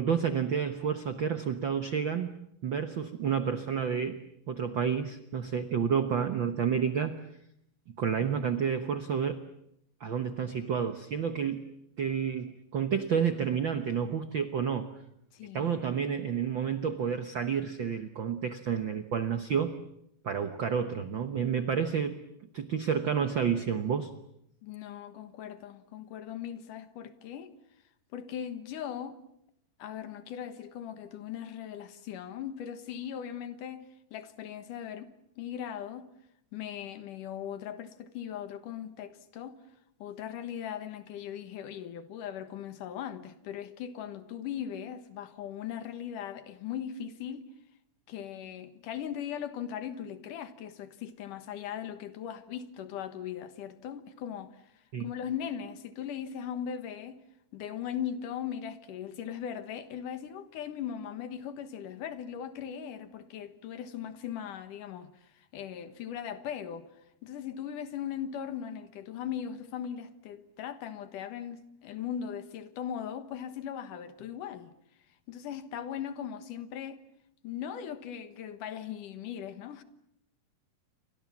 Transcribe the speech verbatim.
Entonces, la cantidad de esfuerzo, ¿a qué resultados llegan? Versus una persona de otro país, no sé, Europa, Norteamérica, y con la misma cantidad de esfuerzo ver a dónde están situados, siendo que el, que el contexto es determinante, nos guste o no. Sí. Está bueno también en, en un momento poder salirse del contexto en el cual nació para buscar otros, ¿no? Me, me parece, estoy cercano a esa visión. ¿Vos? No, concuerdo, concuerdo mil. ¿Sabes por qué? Porque yo... A ver, no quiero decir como que tuve una revelación, pero sí, obviamente, la experiencia de haber migrado me, me dio otra perspectiva, otro contexto, otra realidad en la que yo dije, oye, yo pude haber comenzado antes, pero es que cuando tú vives bajo una realidad es muy difícil que, que alguien te diga lo contrario y tú le creas que eso existe más allá de lo que tú has visto toda tu vida, ¿cierto? Es como, sí. como los nenes, si tú le dices a un bebé de un añito, mira, es que el cielo es verde, él va a decir, ok, mi mamá me dijo que el cielo es verde, y lo va a creer porque tú eres su máxima, digamos, eh, figura de apego. Entonces, si tú vives en un entorno en el que tus amigos, tus familias te tratan o te abren el mundo de cierto modo, pues así lo vas a ver tú igual. Entonces, está bueno como siempre, no digo que, que vayas y migres, ¿no?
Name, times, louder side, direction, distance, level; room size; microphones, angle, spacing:
voice 1, 0.0-2.3 2.6-4.2 4.5-7.2 8.0-9.4 10.0-11.7 12.0-14.9 15.5-19.8 20.2-22.2 22.5-24.1 54.9-55.1, right 7 dB, 65° right, 1.1 m, -30 dB
voice 2, 15.3-15.7 24.6-27.5 28.1-29.2 29.8-35.1 35.4-36.1 36.5-39.6 40.0-47.5 48.1-57.2 57.5-66.9 67.2-74.7 75.3-77.0 77.4-79.8, left 9 dB, 75° left, 2.9 m, -39 dB
29.0 x 24.5 x 7.3 m
omnidirectional pair, 3.8 m